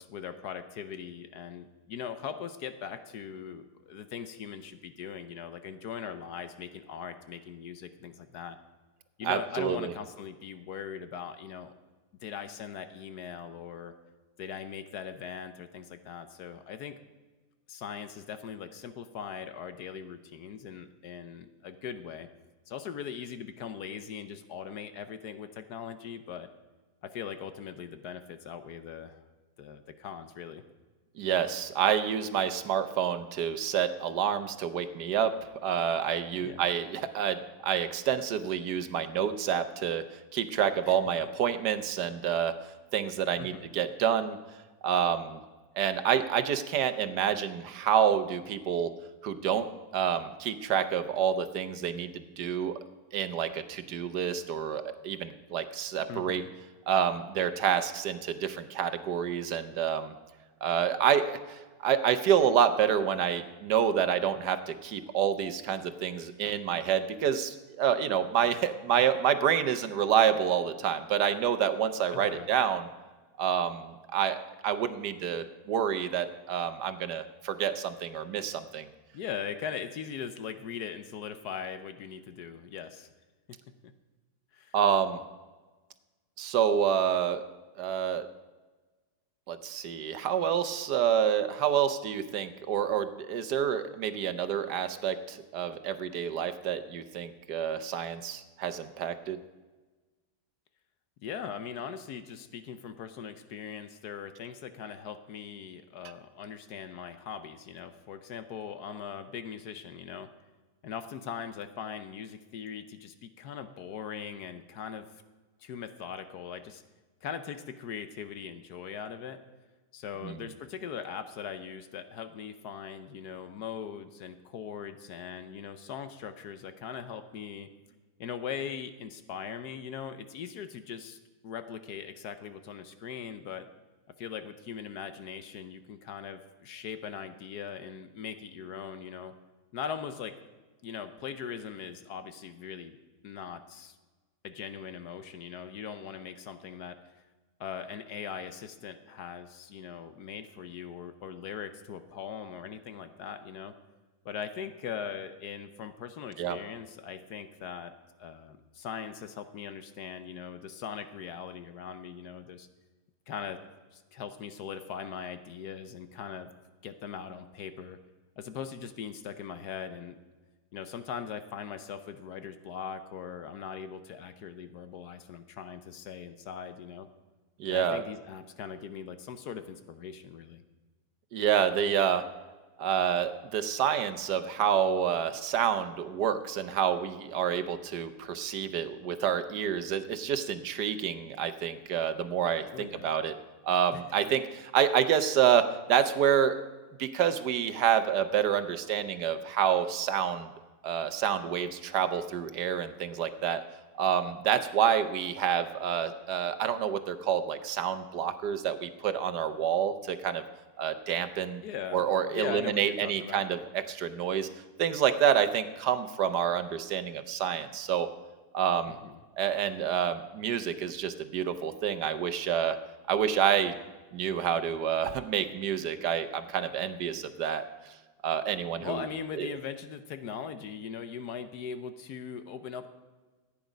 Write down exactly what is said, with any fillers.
with our productivity and, you know, help us get back to the things humans should be doing, you know, like enjoying our lives, making art, making music, things like that. You know, I don't want to Absolutely. constantly be worried about, you know, did I send that email or did I make that event or things like that. So I think science has definitely like simplified our daily routines in in a good way. It's also really easy to become lazy and just automate everything with technology, but I feel like ultimately the benefits outweigh the the the cons, really. Yes, I use my smartphone to set alarms to wake me up. Uh, I u Yeah. I I I extensively use my notes app to keep track of all my appointments and, uh, things that I need to Mhm. get done. Um, and I I just can't imagine how do people who don't, um, keep track of all the things they need to do in, like, a to-do list or even, like, separate, Mhm. um, their tasks into different categories and, um uh, I I I feel a lot better when I know that I don't have to keep all these kinds of things in my head because, uh, you know, my my my brain isn't reliable all the time, but I know that once I write it Okay. down, um, I I wouldn't need to worry that, um, I'm gonna forget something or miss something. Yeah, it kinda it's easy to just, like, read it and solidify what you need to do. Yes. Um, so, uh, uh let's see. How else uh how else do you think or or is there maybe another aspect of everyday life that you think uh, science has impacted? Yeah, I mean, honestly, just speaking from personal experience, there are things that kind of helped me uh, understand my hobbies. You know, for example, I'm a big musician, you know, and oftentimes I find music theory to just be kind of boring and kind of too methodical. I just kind of takes the creativity and joy out of it. So there's Mhm. particular apps that I use that help me find, you know, modes and chords and, you know, song structures that kind of help me in a way inspire me. You know, it's easier to just replicate exactly what's on the screen, but I feel like with human imagination, you can kind of shape an idea and make it your own, you know. Not almost like, you know, plagiarism is obviously really not a genuine emotion, you know. You don't want to make something that uh, an A I assistant has, you know, made for you or or lyrics to a poem or anything like that, you know. But I think uh, in from personal Yeah. experience, I think that uh, science has helped me understand, you know, the sonic reality around me. You know, there's kind of helps me solidify my ideas and kind of get them out on paper as opposed to just being stuck in my head. And you know, sometimes I find myself with writer's block or I'm not able to accurately verbalize what I'm trying to say inside. You know, and I think Yeah. these apps kind of give me like some sort of inspiration, really. Yeah, the uh, uh, the science of how uh, sound works and how we are able to perceive it with our ears, it, it's just intriguing. I think uh, the more I Oh think yeah. about it, um, I think I, I guess uh, that's where because we have a better understanding of how sound uh, sound waves travel through air and things like that. Um, that's why we have uh, uh, I don't know what they're called, like sound blockers that we put on our wall to kind of uh, dampen or Yeah. or Yeah, I know what eliminate you're any talking about. kind of extra noise. Things like that, I think, come from our understanding of science. So, um, Mhm. a- and uh, music is just a beautiful thing. I wish uh, I wish I knew how to uh, make music. I I'm kind of envious of that. Uh, anyone Well, I who mean, with the is. invention of technology, you know, you might be able to open up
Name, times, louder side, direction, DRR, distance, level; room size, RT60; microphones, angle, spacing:
voice 1, 0.0-8.6 9.2-11.7 12.2-13.9 14.4-17.0 17.7-22.3 22.7-26.5 27.0-29.2 29.6-30.6 36.4-36.7 40.8-41.0 43.4-43.7 56.1-56.5 68.5-68.7 72.1-72.5 79.1-83.1 83.5-83.6 83.8-83.9 84.5-84.7 101.2-110.3 110.8-115.1 115.6-116.8 117.2-119.4 119.9-127.7 128.2-131.2 131.4-133.7 134.2-139.3 139.7-140.4 140.8-143.0 143.2-144.0 144.4-147.0 147.6-153.7 154.2-157.9 158.2-162.7 163.3-163.6 163.9-166.5 166.8-168.0 168.4-170.1 170.7-177.1 177.7-180.6 192.7-193.1 193.9-194.0 211.6-212.0 212.3-213.4 218.9-219.2 228.8-232.9, left 8 dB, 75° left, 10 dB, 1.3 m, -40 dB
voice 2, 9.2-9.9 31.2-35.3 35.6-40.0 40.3-42.5 42.9-44.4 44.8-45.4 45.8-48.9 49.2-49.7 49.9-52.8 53.1-56.4 56.9-60.1 60.6-72.9 73.4-78.9 84.7-85.2 86.4-87.4 87.8-88.3 89.5-99.4 120.2-120.4 156.4-156.6 177.6-178.0 181.3-182.2 182.8-193.3 193.6-196.6 197.0-200.5 200.8-203.6 204.0-210.4 210.8-211.6 211.9-214.5 214.8-218.1 218.5-219.0 219.4-222.8 223.1-223.7 224.1-227.6 228.2-229.0 229.3-229.6, right 9 dB, 80° right, 11 dB, 1.4 m, -28 dB
14.5 x 9.3 x 5.0 m, 1.3 s
omnidirectional pair, 1.7 m